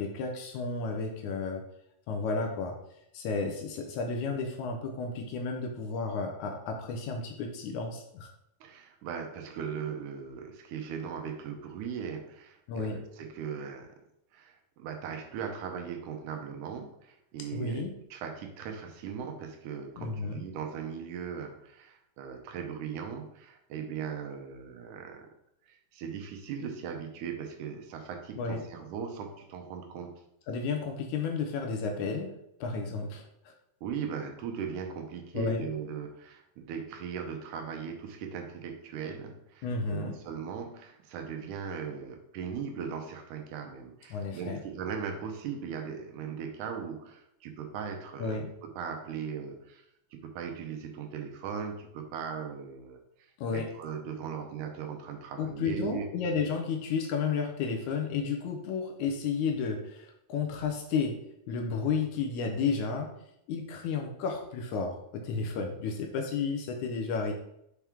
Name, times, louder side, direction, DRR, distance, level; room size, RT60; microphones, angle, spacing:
voice 1, 0.0-1.6 2.1-8.3 12.7-13.0 17.4-18.0 20.0-20.4 28.4-28.6 30.5-32.3 32.6-33.5 35.3-35.7 39.6-40.2 44.1-44.6 48.2-48.5 53.4-53.7 55.4-63.1 63.5-67.3, left 5 dB, 75° left, 3 dB, 2.0 m, -32 dB
voice 2, 8.6-13.9 14.3-25.3 25.7-30.1 33.8-49.8 50.1-56.1, right 7 dB, 75° right, 3 dB, 2.2 m, -39 dB
5.8 x 4.7 x 3.5 m, 0.77 s
omnidirectional pair, 3.7 m